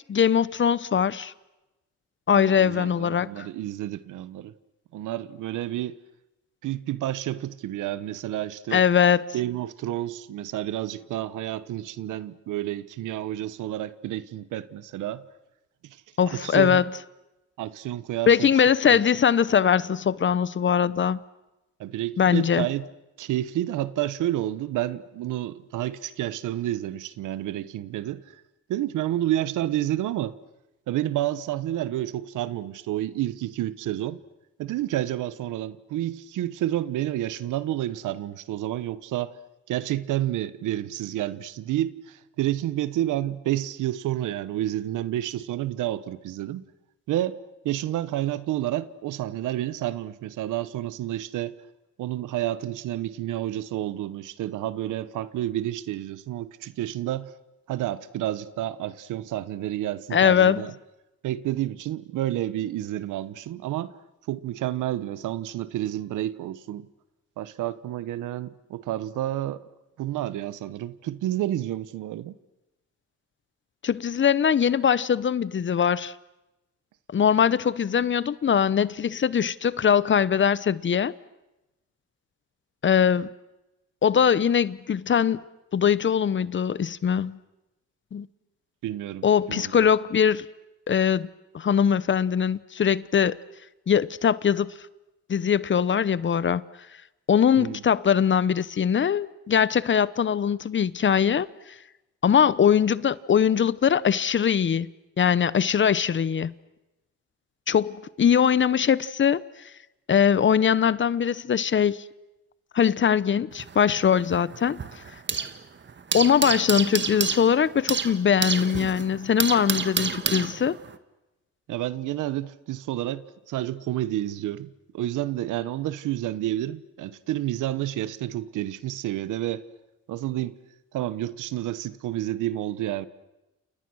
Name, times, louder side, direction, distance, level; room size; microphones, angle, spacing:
voice 1, 0.1-1.3 2.3-3.5 8.7-9.2 16.2-16.8 18.3-21.2 22.2-22.7 60.1-60.7 73.8-76.1 77.1-81.1 82.8-83.3 84.0-85.4 85.7-87.4 88.1-88.3 89.2-90.4 90.9-91.3 91.5-93.4 93.9-94.7 95.3-96.6 97.3-101.5 102.2-104.9 105.2-106.5 107.7-109.4 110.1-112.0 112.7-114.8 116.1-120.8, left 8 dB, 40° left, 0.9 m, -21 dB
voice 2, 2.3-4.5 4.9-6.0 6.6-8.8 9.3-15.2 15.8-16.0 16.3-16.8 17.6-18.5 18.9-19.0 21.8-22.9 23.2-28.4 28.7-30.3 30.9-34.2 34.6-39.4 39.7-46.6 47.1-47.4 47.6-51.5 52.0-57.3 57.7-60.7 61.2-64.0 64.3-66.9 67.4-69.6 70.0-72.3 88.8-89.9 97.6-97.8 121.7-129.7 130.1-130.6 130.9-133.1, right 13 dB, 85° right, 1.2 m, -30 dB
sound 1, 113.5-115.6 115.9-120.9, right 6 dB, 40° right, 1.7 m, -29 dB
29.5 x 28.5 x 6.4 m
cardioid pair, 90°, 30 cm